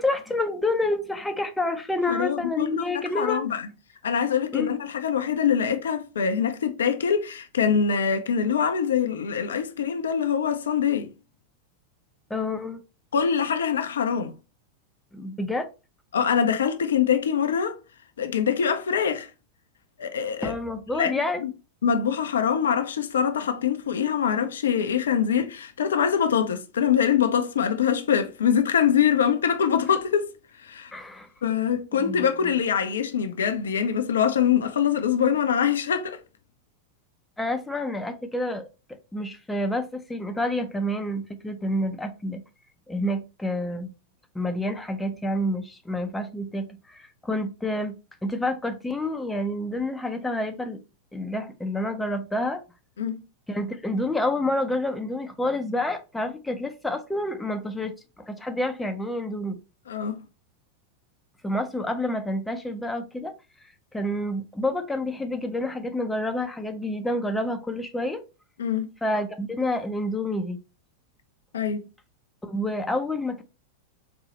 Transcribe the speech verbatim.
رحتي ماكدونالدز حاجة احنا عارفينها خلاص مثلا ان هي لا حرام جبنة. بقى. انا عايزه اقول لك ان انا الحاجه الوحيده اللي لقيتها في هناك تتاكل كان كان اللي هو عامل زي ال- الايس كريم ده اللي هو الساندي. اه كل حاجه هناك حرام. بجد. اه انا دخلت كنتاكي مره، كنتاكي بقى فراخ، اه آه، المفروض لا، يعني. مذبوحه حرام، معرفش السلطه حاطين فوقيها معرفش ايه خنزير. قلت لها طب عايزه بطاطس، قلت لها متهيألي البطاطس ما قلتوهاش في في زيت خنزير بقى ممكن اكل بطاطس. فكنت باكل اللي يعيشني بجد يعني، بس اللي هو عشان اخلص الاسبوعين وانا عايشه. انا اسمع ان الاكل كده ك- مش في بس الصين، ايطاليا كمان فكرة ان الاكل هناك آه، مليان حاجات يعني مش ما ينفعش تتاكل. كنت آه، انت فكرتيني يعني من ضمن الحاجات الغريبة اللي, إح- اللي انا جربتها كانت الاندومي. اول مرة اجرب اندومي خالص بقى، تعرفي كانت لسه اصلا ما انتشرتش، ما كانش حد يعرف يعني ايه اندومي اه في مصر. وقبل ما تنتشر بقى وكده كان بابا كان بيحب يجيب لنا حاجات نجربها، حاجات جديدة نجربها كل شوية. امم فجاب لنا الاندومي دي. ايوه. واول ما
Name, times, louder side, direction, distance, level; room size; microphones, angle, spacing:
voice 1, 0.0-3.4 4.5-4.7 12.3-12.8 15.1-15.7 20.4-21.4 30.9-31.3 32.0-32.2 37.4-38.6 39.1-42.4 42.9-43.9 44.3-48.0 48.2-50.8 51.1-52.6 53.5-59.6 61.4-63.3 63.9-68.2 69.0-70.6 72.4-73.4, left 1 dB, 5° left, 0.6 m, -28 dB
voice 2, 2.1-3.7 4.0-11.1 13.1-14.3 16.1-17.8 18.2-19.3 20.0-20.5 20.9-21.1 21.4-21.5 21.8-30.3 30.6-30.9 31.4-36.2 53.0-53.2 59.9-60.2 68.6-68.9 71.5-71.8, left 7 dB, 65° left, 0.5 m, -24 dB
4.2 x 2.7 x 4.0 m
figure-of-eight pair, 90°, 0 cm